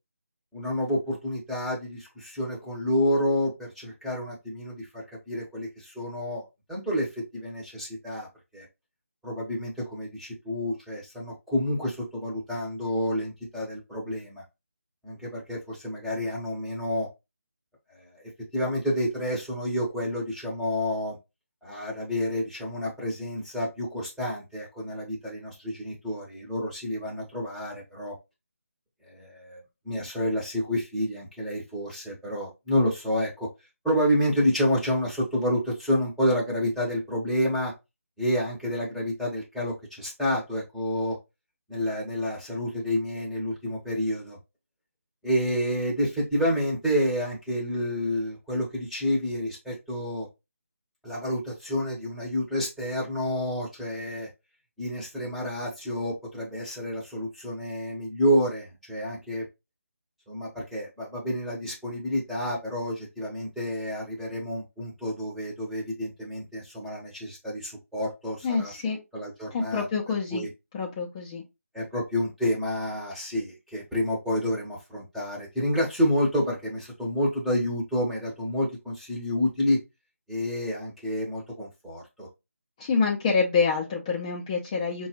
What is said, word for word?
una nuova opportunità di discussione con loro per cercare un attimino di far capire quelle che sono intanto le effettive necessità, perché probabilmente come dici tu, cioè stanno comunque sottovalutando l'entità del problema, anche perché forse magari hanno meno ehm, effettivamente dei tre sono io quello diciamo ad avere diciamo una presenza più costante, ecco, nella vita dei nostri genitori. Loro sì li vanno a trovare, però Ehm, mia sorella segue i figli, anche lei forse, però non lo so, ecco. Probabilmente diciamo c'è una sottovalutazione un po' della gravità del problema e anche della gravità del calo che c'è stato, ecco, nella nella salute dei miei nell'ultimo periodo. Ed effettivamente anche il quello che dicevi rispetto alla valutazione di un aiuto esterno, cioè in estrema ratio potrebbe essere la soluzione migliore, cioè anche insomma perché va va bene la disponibilità, però oggettivamente arriveremo a un punto dove dove evidentemente, insomma, la necessità di supporto Eh sarà su sì, tutta la è giornata, proprio per così, cui proprio così. è proprio un tema, sì, che prima o poi dovremo affrontare. Ti ringrazio molto perché mi è stato molto d'aiuto, mi hai dato molti consigli utili e anche molto conforto. Ci mancherebbe altro, per me è un piacere aiu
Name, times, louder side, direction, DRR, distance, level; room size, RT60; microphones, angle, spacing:
voice 1, 0.5-7.1 7.3-8.3 8.5-8.7 9.2-14.4 15.0-17.1 17.9-18.0 18.5-21.2 21.6-28.1 29.1-29.6 29.9-33.5 33.8-37.7 38.2-41.2 41.7-44.4 45.2-50.3 51.0-54.3 54.8-59.4 60.3-68.7 69.1-69.8 70.3-70.5 71.7-79.8 80.3-82.3, equal, ahead, -6 dB, 0.9 m, -29 dB
voice 2, 68.4-69.0 69.5-70.5 70.7-71.4 82.8-85.1, left 5 dB, 20° left, -2 dB, 0.5 m, -27 dB
5.5 x 2.3 x 2.9 m, 0.24 s
figure-of-eight pair, 155°, 8 cm